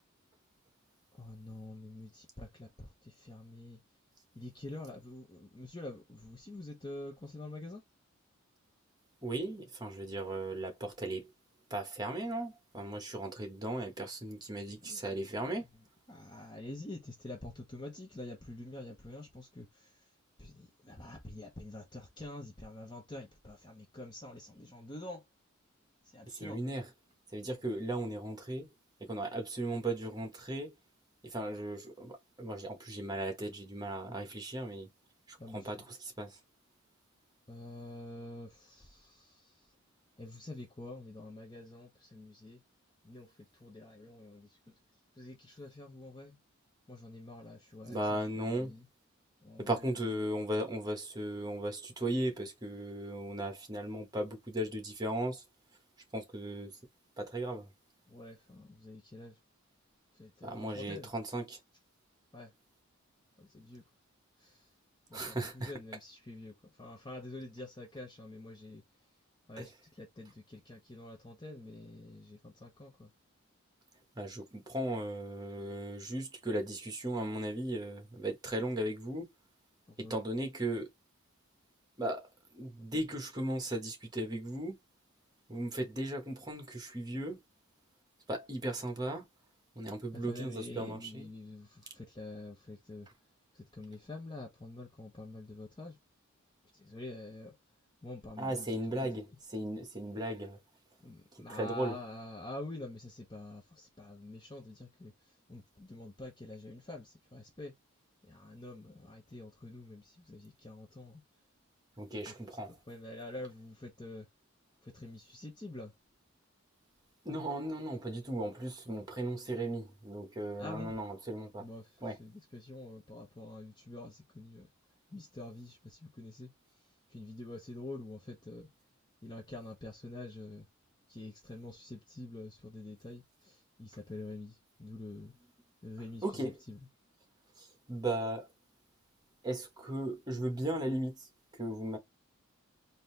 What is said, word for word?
Oh non, mais me dis pas que la porte est fermée. Il est quelle heure là vous, monsieur, là, vous aussi vous êtes euh, coincé dans le magasin? Oui, enfin, je veux dire, euh, la porte, elle est pas fermée, non? Enfin, moi, je suis rentré dedans, il y a personne qui m'a dit que ça allait fermer. Ah, allez-y, testez la porte automatique. Là, il n'y a plus de lumière, il n'y a plus rien. Je pense que. Puis, bah, bah, il est à peine vingt heures quinze, il ferme à vingt heures, il peut pas fermer comme ça en laissant des gens dedans. C'est C'est absurde. lunaire. Ça veut dire que là, on est rentré et qu'on n'aurait absolument pas dû rentrer. Et, Enfin, je, je- bah, moi, j'ai- en plus, j'ai mal à la tête, j'ai du mal à, à réfléchir, mais je Ouais, comprends pas monsieur. trop ce qui se passe. Euh. Et vous savez quoi? On est dans un magasin, on peut s'amuser. Venez, on fait le tour des rayons et on discute. Vous avez quelque chose à faire, vous, en vrai? Moi, j'en ai marre là, je suis réactif, Bah, j'ai pas non. envie. Mais par Ouais. contre, euh, on va, on va se, on va se tutoyer parce que on a finalement pas beaucoup d'âge de différence. Je pense que c'est pas très grave. Ouais, enfin, vous avez quel âge? Vous êtes Bah, euh, moi, j'ai trentaine? trente-cinq. Ouais, ah, vous êtes vieux, quoi. Moi, je suis tout jeune, même si je suis vieux, quoi. Enfin, enfin, désolé de dire ça cache, hein, mais moi, j'ai. Ouais, j'ai peut-être la tête de quelqu'un qui est dans la trentaine, mais j'ai vingt-cinq ans, quoi. Bah, je comprends euh, juste que la discussion, à mon avis, euh, va être très longue avec vous, étant Pourquoi? donné que bah, dès que je commence à discuter avec vous, vous me faites déjà comprendre que je suis vieux. C'est pas hyper sympa. On est un peu bloqué Attendez, dans un mais, supermarché. mais vous faites la. Vous faites, euh, vous êtes comme les femmes, là, à prendre mal quand on parle mal de votre âge. Je suis désolé, euh, moi, on parle mal Ah, de c'est une votre âge. blague. C'est une, c'est une blague qui est très drôle. Ah, ah oui, non, mais ça, c'est pas, enfin, c'est pas méchant de dire que on ne demande pas quel âge a une femme, c'est du respect. Il y a un homme, euh, arrêtez entre nous, même si vous aviez quarante ans. Ok, je C'est pas comprends. de problème. Là, là, vous faites, euh, vous faites Rémi susceptible, là. Non, non, non, pas du tout. En plus, mon prénom c'est Rémi. Donc, euh, Ah non, non, oui? non, absolument pas. Bah, Ouais. c'est une expression euh, par rapport à un youtubeur assez connu, euh, Mister V, je sais pas si vous connaissez. Il fait une vidéo assez drôle où en fait euh, il incarne un personnage euh, qui est extrêmement susceptible euh, sur des détails. Il s'appelle Rémi, d'où le Rémi Ok. susceptible. Bah, est-ce que je veux bien à la limite que vous m'a-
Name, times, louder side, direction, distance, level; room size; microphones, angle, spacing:
voice 1, 1.2-3.8 4.3-7.8 14.8-15.2 16.1-19.9 20.4-25.2 26.1-26.6 35.4-35.7 37.5-39.5 40.2-42.6 43.0-43.3 43.6-44.7 45.2-46.4 46.9-48.8 49.4-49.9 58.1-59.4 60.2-61.1 62.3-62.5 63.4-63.8 64.4-64.6 65.1-68.8 69.5-73.1 79.9-80.2 90.2-93.1 93.5-95.9 96.7-97.5 98.0-99.1 101.0-105.1 105.5-107.7 108.3-111.2 112.3-112.4 112.9-114.3 114.8-115.9 120.6-120.9 121.6-121.9 122.2-124.7 125.1-126.5 127.1-128.7 129.2-130.7 131.1-135.3 135.8-136.8, left 2 dB, 20° left, 0.8 m, -47 dB
voice 2, 9.2-11.3 11.7-15.6 26.3-26.9 27.3-28.7 29.1-30.8 31.2-34.9 35.3-36.4 47.9-48.7 49.6-55.4 56.1-56.8 57.2-57.7 60.4-61.6 65.1-65.7 69.6-69.7 74.1-79.3 80.0-80.9 82.0-84.8 85.5-87.4 88.3-89.3 89.7-91.3 98.4-100.6 101.3-102.0 112.0-112.7 117.2-121.6 122.0-122.2 136.2-136.6 137.6-138.5 139.4-141.3 141.5-142.0, right 1 dB, 20° right, 1.3 m, -37 dB
3.9 x 2.8 x 3.3 m
head